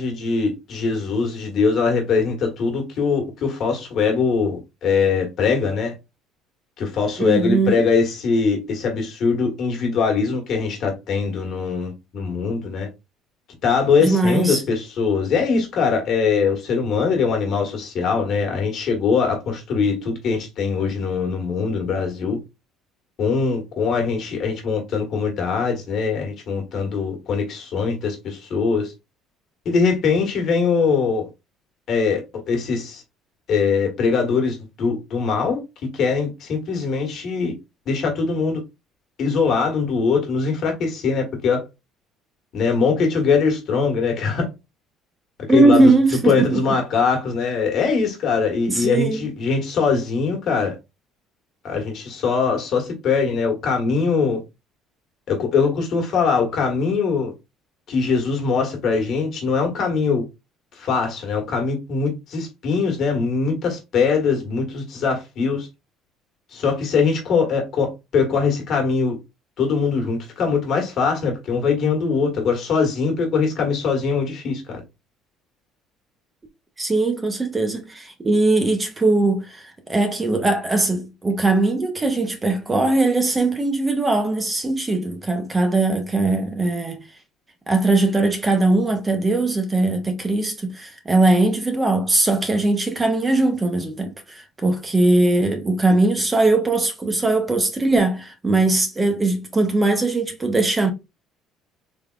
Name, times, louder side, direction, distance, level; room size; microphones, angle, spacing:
voice 1, 0.0-5.9 6.8-12.9 13.6-22.4 23.2-28.9 29.6-31.3 31.9-32.2 32.5-33.0 33.5-35.6 35.9-37.5 37.9-38.6 39.2-41.6 42.5-44.5 45.5-45.9 46.2-50.7 51.6-54.4 55.3-57.3 57.9-60.2 60.7-65.7 66.5-69.1 69.6-74.8, left 5 dB, 50° left, 1.4 m, -22 dB
voice 2, 7.2-7.8 14.0-14.6 45.5-46.6 48.7-49.3 76.8-87.0 87.7-100.9, right 2 dB, 15° right, 0.6 m, -20 dB
3.5 x 3.3 x 2.3 m
cardioid pair, 135°, 0 cm